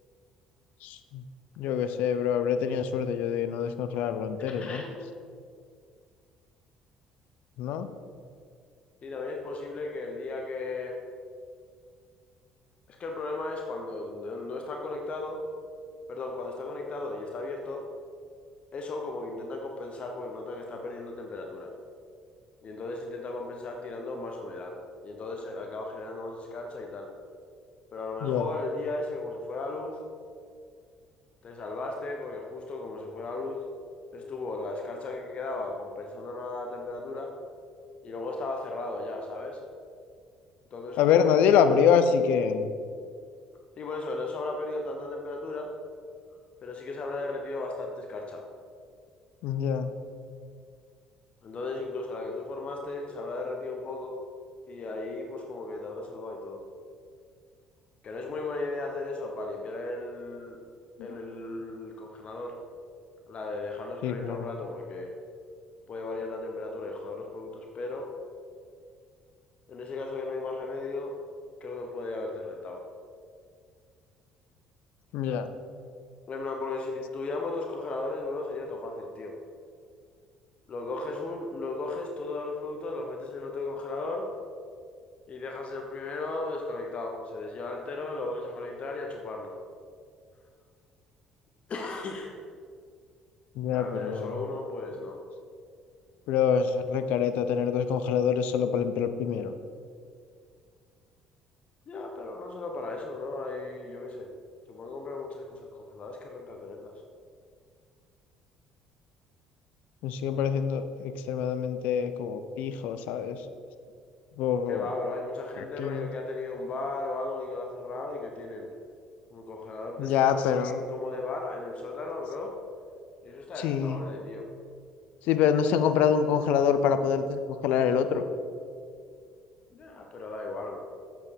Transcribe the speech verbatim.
Yo qué sé, bro, habré tenido suerte yo de no descongelarlo entero, ¿no? ¿No? Y también es posible que el día que... Es que el problema es cuando no está conectado, perdón, cuando está conectado y está abierto, eso como que intenta compensar porque nota que está perdiendo temperatura. Y entonces intenta compensar tirando más humedad. Y entonces se acaba generando más escarcha y tal. Pero a lo mejor yeah. el día ese, como se fue la luz, te salvaste porque justo como se fue la luz, estuvo la escarcha que quedaba compensando la temperatura y luego estaba cerrado ya, ¿sabes? Entonces, a ver, nadie lo abrió, así que... Sí, por eso, no se habrá perdido tanta temperatura, pero sí que se habrá derretido bastante escarcha. Ya. Yeah. Entonces incluso la que tú formaste se habrá derretido un poco y ahí pues como que te habrá salvado y todo. Que no es muy buena idea hacer eso para limpiar el, el congelador, la de dejarlo sí, claro. un rato porque puede variar la temperatura y joder los productos, pero en ese caso que no hay más remedio, creo que puede haberte rentado. Ya. Yeah. Bueno, porque si tuviéramos dos congeladores, luego sería todo fácil, tío. Lo coges, un, lo coges todos los productos, los metes en otro congelador y dejas el primero desconectado. Se deslleva entero, lo vas a conectar y a chuparlo. Ya, pero... solo uno, pues no. Pero es recareta tener dos congeladores solo para limpiar el primero. Ya, pero no solo para eso, ¿no? Hay, yo qué sé, se pueden comprar muchas cosas congeladas que renta tenerlas. Me sigue pareciendo extremadamente como pijo, ¿sabes? Oh, que va, bro, hay mucha gente que... que ha tenido un bar o algo y que lo ha cerrado y que tiene un congelador ya, pero... como de bar en el sótano, bro. Y eso está sí. enorme, tío. Sí, pero no se han comprado un congelador para poder congelar el otro. Ya, pero da igual.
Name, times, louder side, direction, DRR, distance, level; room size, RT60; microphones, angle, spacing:
voice 1, 0.8-1.2 1.6-4.8 7.6-7.9 28.2-28.5 41.0-42.7 49.4-49.9 64.0-64.5 75.1-75.5 93.6-94.4 96.3-99.5 110.0-113.4 114.4-114.9 115.8-116.1 120.0-120.8 123.6-124.0 125.2-128.2, left 7 dB, 70° left, 10 dB, 0.6 m, -25 dB
voice 2, 4.6-5.1 9.0-11.0 12.9-15.4 16.1-17.9 18.7-21.7 22.6-24.8 25.0-27.1 27.9-30.0 31.4-33.7 34.1-37.3 38.0-39.6 40.7-41.3 43.8-45.7 46.6-48.4 51.4-54.2 54.7-56.6 58.0-60.6 61.0-62.6 63.3-65.1 65.9-68.1 69.7-71.1 71.6-72.8 76.3-79.4 80.7-84.3 85.3-89.5 91.7-92.4 93.7-95.2 101.9-104.3 104.7-107.0 114.7-118.7 119.3-122.6 123.2-124.5 129.7-130.8, left 2 dB, 45° left, 2 dB, 1.1 m, -36 dB
8.3 x 7.0 x 5.4 m, 2.2 s
hypercardioid pair, 55°, 3 cm